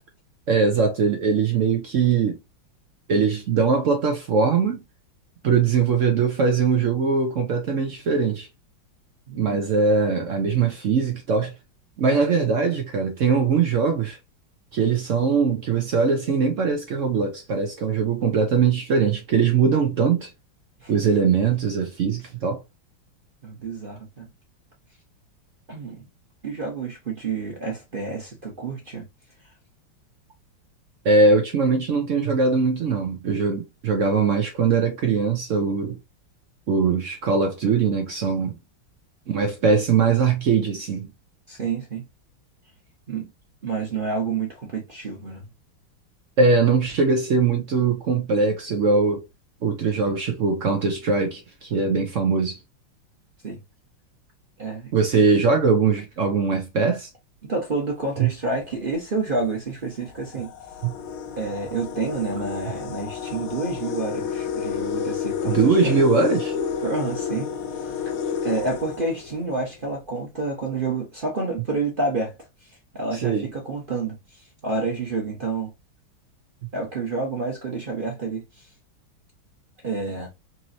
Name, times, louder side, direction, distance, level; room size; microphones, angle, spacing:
voice 1, 0.5-2.4 3.1-4.8 5.4-8.5 9.4-11.5 12.0-14.2 14.7-20.3 20.9-22.6 31.0-36.0 36.7-38.6 39.3-41.1 46.4-49.3 49.6-52.6 54.9-57.1 58.2-58.3 60.8-60.9 65.4-66.5 73.1-73.5, right 5 dB, 75° right, 0.7 m, -21 dB
voice 2, 9.3-9.7 20.8-20.9 23.4-24.3 25.7-26.1 26.4-29.0 41.5-42.0 43.1-43.3 43.6-45.5 53.4-53.6 54.6-55.3 57.5-60.5 61.4-66.0 66.8-67.5 68.4-72.3 72.9-75.7 76.7-78.4 79.8-80.3, right 3 dB, 40° right, 0.8 m, -29 dB
sound 1, 58.4-58.6 59.5-59.6 60.0-69.8, left 7 dB, 80° left, 1.5 m, -30 dB
4.3 x 3.0 x 2.7 m
omnidirectional pair, 2.2 m